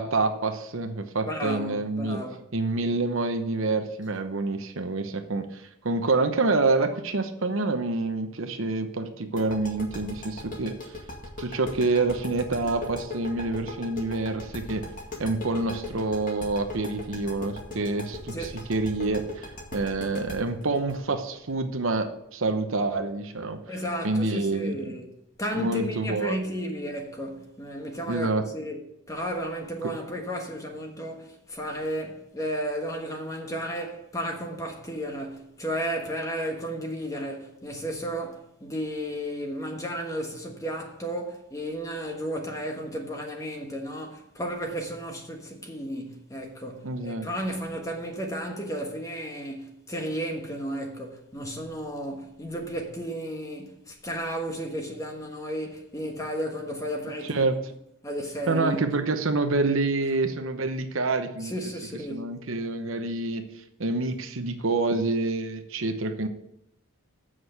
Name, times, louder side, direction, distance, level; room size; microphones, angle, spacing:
voice 1, 0.0-2.2 2.5-10.7 11.4-14.8 15.2-23.6 24.0-24.8 25.5-26.3 28.1-28.4 29.8-29.9 46.8-47.3 57.2-57.6 58.5-61.5 62.1-63.4 63.8-66.3, right 3 dB, 65° right, 0.9 m, -27 dB
voice 2, 1.3-2.4 18.3-18.7 23.7-25.1 25.4-28.8 29.1-57.5 58.0-58.8 61.4-62.3, equal, 15° left, 1.3 m, -33 dB
sound 1, 9.4-22.1, left 2 dB, 40° left, 2.0 m, -38 dB
7.7 x 6.3 x 7.8 m
head